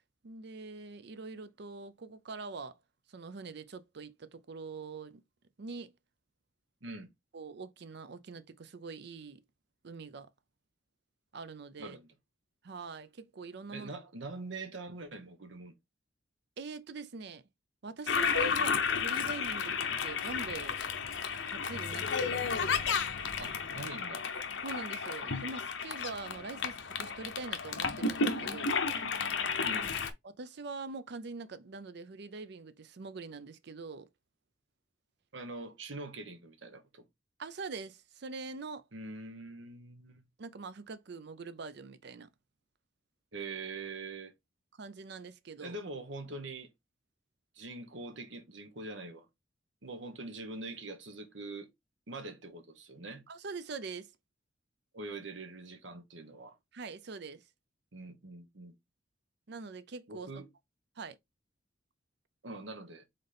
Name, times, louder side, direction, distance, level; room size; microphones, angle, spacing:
voice 1, 0.2-2.8 3.1-5.2 5.6-5.9 7.3-9.4 9.8-10.3 11.3-12.0 12.6-13.9 16.6-17.4 17.8-20.8 21.5-22.3 24.6-28.7 29.7-29.8 30.2-34.1 37.4-38.9 40.4-42.3 44.8-45.8 53.3-54.1 56.7-57.4 59.5-60.4 61.0-61.2, right 4 dB, 65° right, 0.6 m, -43 dB
voice 2, 11.8-12.1 13.7-15.7 23.4-24.3 29.6-30.0 35.3-37.0 38.9-40.2 43.3-44.3 45.6-46.7 47.5-49.3 49.8-51.7 52.1-53.2 54.9-56.6 57.9-58.8 60.1-60.5 62.4-63.0, right 3 dB, 85° right, 1.2 m, -43 dB
Toilet flush, 18.1-30.1, left 5 dB, 80° left, 0.8 m, -32 dB
4.1 x 3.8 x 3.4 m
head